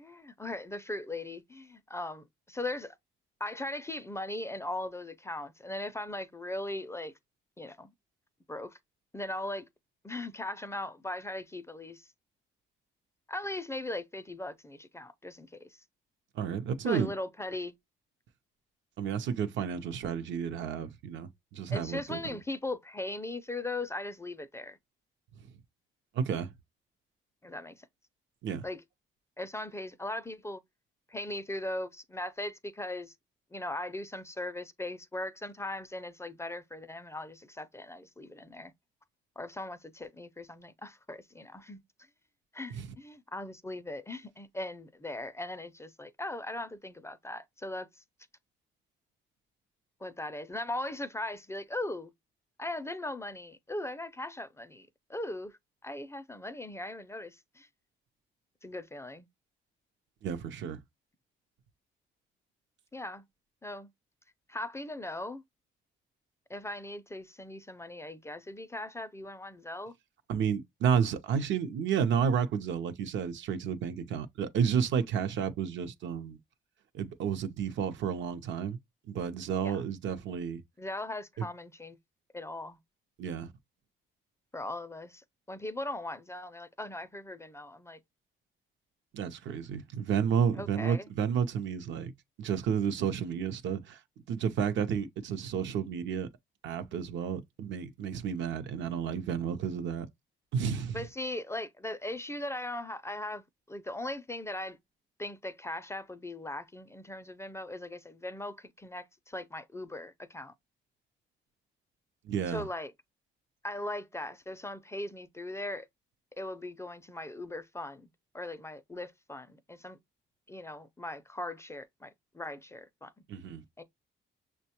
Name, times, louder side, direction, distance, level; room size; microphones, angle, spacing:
voice 1, 0.0-3.0 3.4-7.1 7.6-7.9 8.5-8.8 9.1-9.6 10.0-12.0 13.3-15.8 16.8-17.7 21.7-24.8 27.4-27.9 28.6-28.8 29.4-30.6 31.1-33.1 33.5-38.7 39.4-41.8 42.5-47.9 50.0-52.1 52.6-57.7 58.6-59.3 62.9-63.2 63.6-63.9 64.5-65.4 66.5-69.9 79.6-79.8 80.8-82.0 82.3-82.8 84.5-88.0 90.6-91.1 100.9-104.8 105.2-110.5 112.5-112.9 113.6-115.9 116.4-118.1 118.3-120.0 120.5-123.1 123.8-123.9, left 1 dB, 15° left, 0.4 m, -39 dB
voice 2, 16.3-17.1 19.0-22.4 26.1-26.5 28.4-28.7 42.7-42.9 60.2-60.8 70.3-76.4 76.9-78.8 79.1-80.6 81.4-81.5 83.2-83.5 89.1-92.1 92.4-94.0 94.3-96.3 96.6-100.1 100.5-101.1 112.2-112.7 123.3-123.6, right 7 dB, 70° right, 0.6 m, -31 dB
6.1 x 2.2 x 2.8 m
cardioid pair, 90°, 20 cm